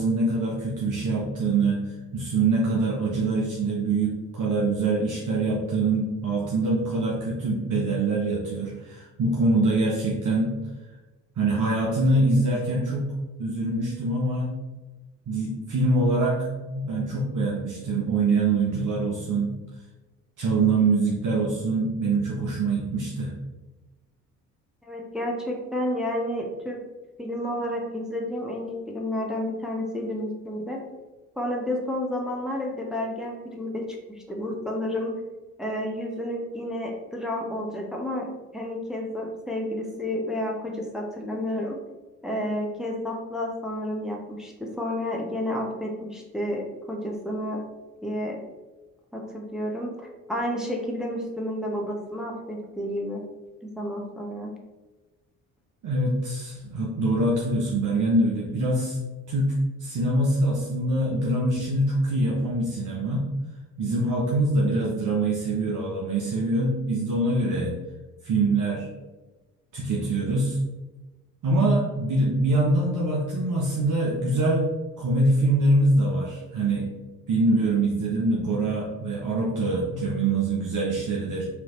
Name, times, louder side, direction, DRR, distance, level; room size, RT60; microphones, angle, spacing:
voice 1, 0.0-10.5 11.4-13.0 13.4-14.5 15.3-16.4 16.6-19.5 20.4-23.3 55.8-59.0 59.3-63.2 63.8-67.7 68.2-68.9 69.7-70.6 71.4-74.7 75.0-76.9 77.3-81.5, right 2 dB, 50° right, -3 dB, 0.9 m, -24 dB
voice 2, 24.8-26.8 27.2-30.8 31.4-33.9 34.1-35.1 35.6-38.3 38.5-41.8 42.2-47.6 48.0-48.3 49.1-53.2 53.6-54.5, left 1 dB, ahead, -1 dB, 0.9 m, -30 dB
4.9 x 2.9 x 3.0 m, 1.2 s
figure-of-eight pair, 45°, 40 cm